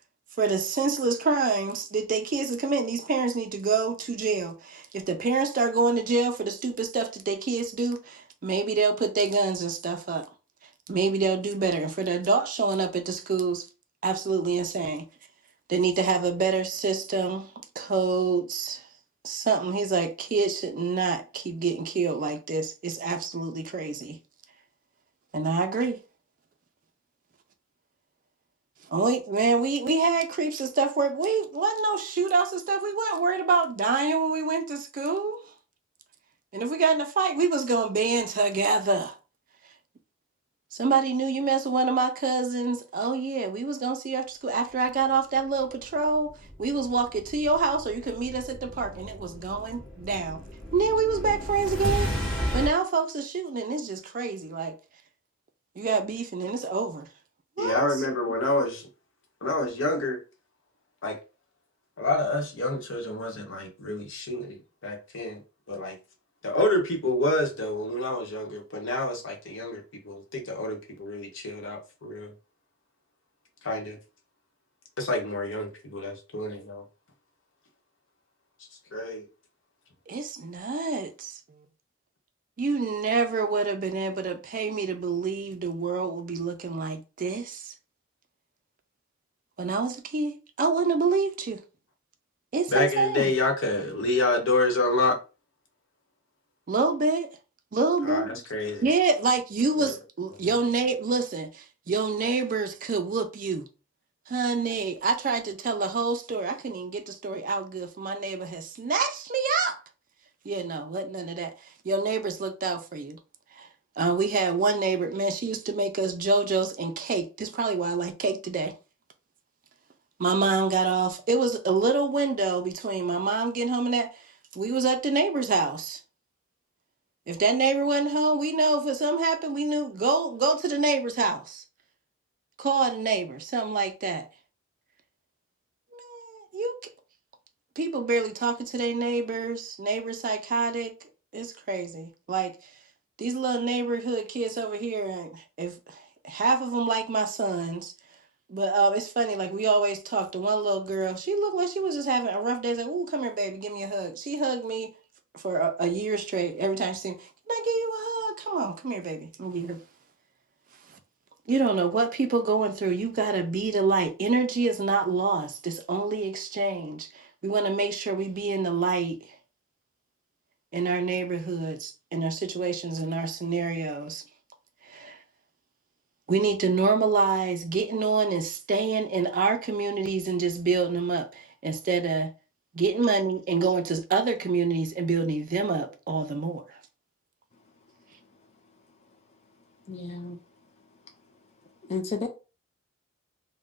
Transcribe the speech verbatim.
for the senseless crimes that their kids are committing. These parents need to go to jail. If the parents start going to jail for the stupid stuff that their kids do, maybe they'll put their guns and stuff up. Maybe they'll do better. And for the adults showing up at the schools, absolutely insane. They need to have a better system, codes, something. He's like, kids should not keep getting killed like this. It's absolutely crazy. And I agree. Only man, we we had creeps and stuff where we wasn't no shootouts and stuff. We weren't worried about dying when we went to school. And if we got in a fight, we was gonna band together. Somebody knew you messed with one of my cousins. Oh yeah, we was gonna see you after school. After I got off that little patrol, we was walking to your house, or you could meet us at the park, and it was going down. And then we was back friends again. But now folks are shooting, and it's just crazy. Like, you got beef, and then it's over. What? Yeah, I remember when I was when I was younger, like a lot of us young children wasn't like really shooting back then, but like the older people was though when I was younger. But now it's like the younger people. I think the older people really chilled out for real. Kind of. It's like more young people that's doing it now. It's just great. It's nuts. You never would have been able to pay me to believe the world would be looking like this. When I was a kid, I wouldn't have believed you. It's Back insane. In the day, y'all could leave y'all doors unlocked. Little bit. Little bit. Oh, that's crazy. Yeah, like you was, your neighbor, listen, your neighbors could whoop you. Honey, I tried to tell the whole story. I couldn't even get the story out good, for my neighbor had snatched me up. Yeah, no, what none of that. Your neighbors looked out for you. Uh, we had one neighbor, man, she used to make us JoJo's and cake. This is probably why I like cake today. My mom got off. It was a little window between my mom getting home and that. We was at the neighbor's house. If that neighbor wasn't home, we know if something happened, we knew go go to the neighbor's house. Call the neighbor, something like that. Man, you people barely talking to their neighbors. Neighbors psychotic. It's crazy. Like these little neighborhood kids over here, and if half of them like my sons, but uh, it's funny. Like we always talk to one little girl. She looked like she was just having a rough day. Like, ooh, come here, baby, give me a hug. She hugged me for a, a year straight. Every time she seen me, can I give you a hug? Come on, come here, baby. Let me give her. You don't know what people going through. You gotta be the light. Energy is not lost. It's only exchange. We want to make sure we be in the light in our neighborhoods, in our situations, in our scenarios. We need to normalize getting on and staying in our communities and just building them up instead of getting money and going to other communities and building them up all the more. Yeah. And today,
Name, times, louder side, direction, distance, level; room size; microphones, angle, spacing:
voice 1, 0.4-10.2 10.9-13.6 14.0-15.1 15.7-17.5 17.8-18.8 19.2-24.2 25.3-26.0 28.9-35.4 36.5-39.2 40.7-46.3 46.6-50.4 50.7-54.8 55.8-57.1 57.6-58.1 80.1-81.6 82.6-87.7 89.6-91.6 92.5-93.3 96.7-97.3 97.7-98.3 98.8-103.7 104.3-109.8 110.5-111.5 111.8-113.2 113.6-113.7 114.0-118.7 120.2-124.1 124.5-126.0 127.3-131.6 132.6-134.3 135.9-136.9 137.8-140.9 141.3-142.5 143.2-147.9 148.5-154.9 155.3-159.8 161.5-169.2 170.7-174.2 174.9-175.2 176.3-182.3 182.7-186.8, right 4 dB, 40° right, 0.3 m, -26 dB
Horror Movie Cue, 46.3-52.7, equal, 5° left, 0.8 m, -33 dB
voice 2, 57.6-58.9 59.4-60.2 61.0-61.2 62.0-64.6 64.8-65.4 65.7-66.0 66.4-72.3 73.6-74.0 75.0-76.8 78.9-79.3 92.7-95.2 98.0-98.8 99.8-100.0 100.4-100.5, left 2 dB, 75° left, 0.8 m, -28 dB
voice 3, 189.9-190.4 191.9-192.3, left 4 dB, 35° left, 0.4 m, -32 dB
2.5 x 2.1 x 3.5 m
head